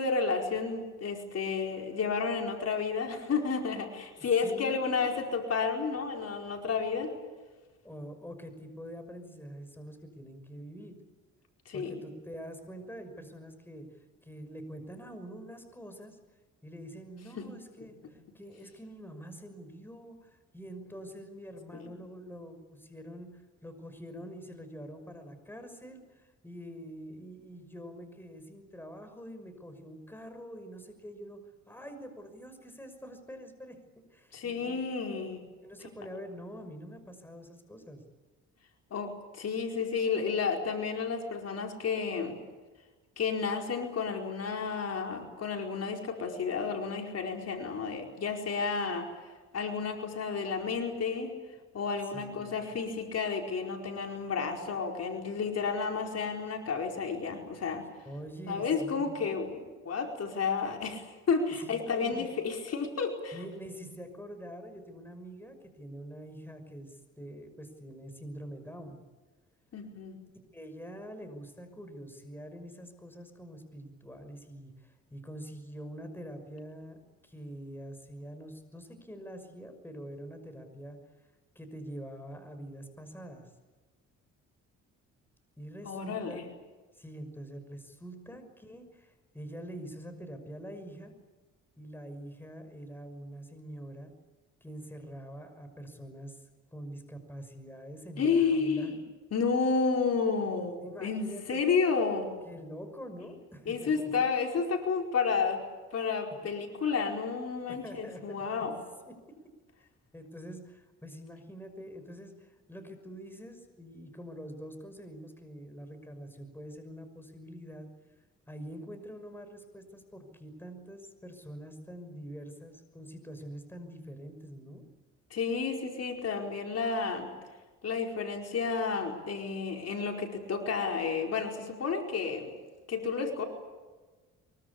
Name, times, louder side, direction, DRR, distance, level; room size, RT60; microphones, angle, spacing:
voice 1, 0.0-7.1 11.6-12.0 17.4-17.5 34.3-35.4 38.9-42.4 43.2-49.1 49.5-51.3 51.7-57.9 58.5-63.4 69.7-70.2 85.8-86.4 98.2-99.0 99.3-102.4 103.7-105.6 105.9-108.8 125.3-127.3 127.8-132.5 132.9-133.5, left 5 dB, 55° left, 2 dB, 4.8 m, -31 dB
voice 2, 4.2-5.1 7.8-10.9 11.7-16.2 16.6-31.4 31.7-33.8 34.1-34.9 35.6-38.0 52.0-52.6 58.1-59.2 61.6-62.3 63.3-69.0 70.5-81.0 81.5-83.5 85.6-86.4 87.0-91.1 91.8-94.1 94.6-96.4 96.7-98.9 100.8-101.6 102.5-104.1 107.7-108.7 109.1-109.2 110.1-117.9 118.5-124.8, equal, 5° left, 7 dB, 5.9 m, -45 dB
24.0 x 23.0 x 8.6 m, 1.3 s
cardioid pair, 90°, 30 cm